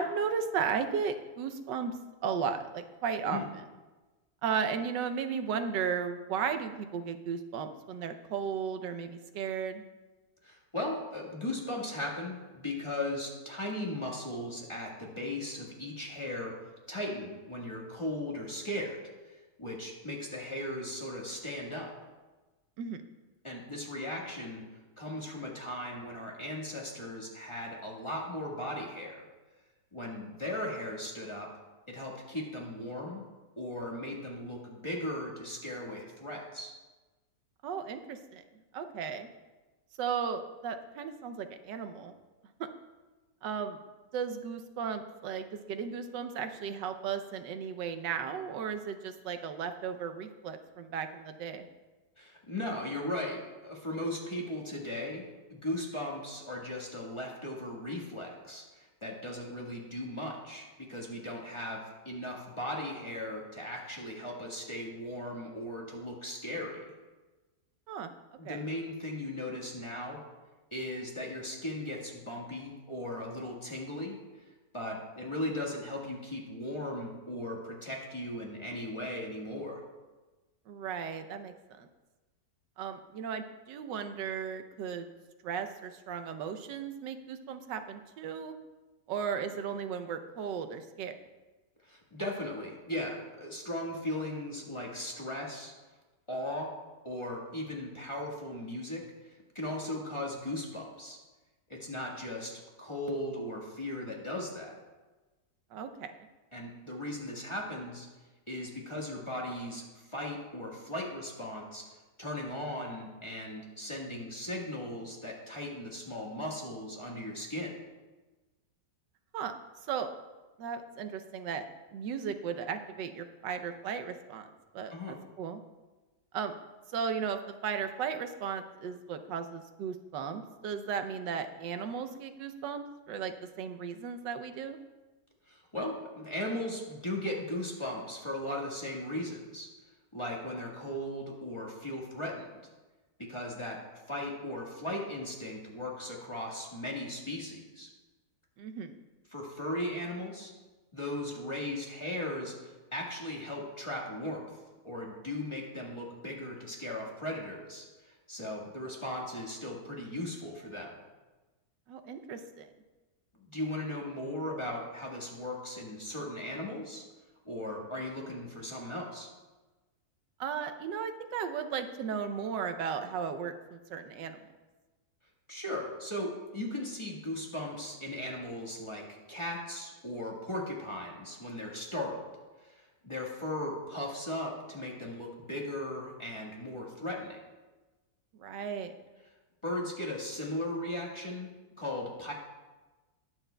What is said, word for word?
I've noticed that I get goosebumps a lot, like quite Mm. often. Uh, and you know, it made me wonder, why do people get goosebumps when they're cold or maybe scared? Well, uh, goosebumps happen because tiny muscles at the base of each hair tighten when you're cold or scared, which makes the hairs sort of stand up. Hmm. And this reaction comes from a time when our ancestors had a lot more body hair. When their hair stood up, it helped keep them warm or made them look bigger to scare away threats. Oh, interesting. Okay. So that kind of sounds like an animal. um, does goosebumps, like, does getting goosebumps actually help us in any way now, or is it just like a leftover reflex from back in the day? No, you're right. For most people today, goosebumps are just a leftover reflex that doesn't really do much because we don't have enough body hair to actually help us stay warm or to look scary. Huh, The okay. main thing you notice now is that your skin gets bumpy or a little tingly, but it really doesn't help you keep warm or protect you in any way anymore. Right, that makes sense. Um, you know, I do wonder, could stress or strong emotions make goosebumps happen too? Or is it only when we're cold or scared? Definitely. Yeah. Strong feelings like stress, awe, or even powerful music can also cause goosebumps. It's not just cold or fear that does that. Okay. And the reason this happens is because your body's fight or flight response turning on and sending signals that tighten the small muscles under your skin. Huh. So that's interesting that music would activate your fight or flight response, but that's Uh-huh. cool. Um, so you know, if the fight or flight response is what causes goosebumps, does that mean that animals get goosebumps for like the same reasons that we do? Well, animals do get goosebumps for a lot of the same reasons, like when they're cold or feel threatened, because that fight or flight instinct works across many species. Mm-hmm. For furry animals, those raised hairs actually help trap warmth or do make them look bigger to scare off predators. So the response is still pretty useful for them. Oh, interesting. Do you want to know more about how this works in certain animals? Or are you looking for something else? Uh, you know, I think I would like to know more about how it works in certain animals. Sure. So you can see goosebumps in animals like cats or porcupines when they're startled. Their fur puffs up to make them look bigger and more threatening. Right. Birds get a similar reaction called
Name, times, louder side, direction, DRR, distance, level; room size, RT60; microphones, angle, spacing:
voice 1, 0.0-1.9 2.2-3.6 4.4-9.8 22.8-23.0 37.6-38.4 38.7-39.3 40.0-42.1 42.6-42.7 43.4-43.8 44.1-51.7 67.9-68.1 68.4-68.6 80.7-81.9 82.8-85.1 85.4-88.5 89.1-91.1 105.7-106.1 119.3-119.6 119.9-120.1 120.6-121.7 121.9-124.5 124.7-124.9 125.4-125.6 126.3-126.5 126.9-134.8 148.6-148.9 161.9-162.7 170.4-174.4 188.4-188.9, right 6 dB, 90° right, 8 dB, 1.4 m, -35 dB
voice 2, 10.4-16.5 16.9-19.0 19.3-21.9 23.4-24.6 25.0-29.3 29.9-31.5 31.9-33.2 33.6-36.7 52.2-66.9 68.4-70.2 70.7-74.1 74.7-79.8 91.8-95.7 96.3-96.7 97.0-101.2 101.7-102.5 102.8-104.7 106.5-108.1 108.5-111.8 112.2-117.7 124.9-125.2 135.5-139.7 140.1-142.5 143.2-143.8 144.1-147.9 149.3-150.5 150.9-154.4 154.8-161.0 163.5-167.0 167.4-169.3 175.5-182.2 182.6-187.4 189.6-191.5 191.8-192.3, left 1 dB, 20° left, -3 dB, 1.3 m, -37 dB
20.0 x 7.4 x 2.2 m, 1.2 s
omnidirectional pair, 1.9 m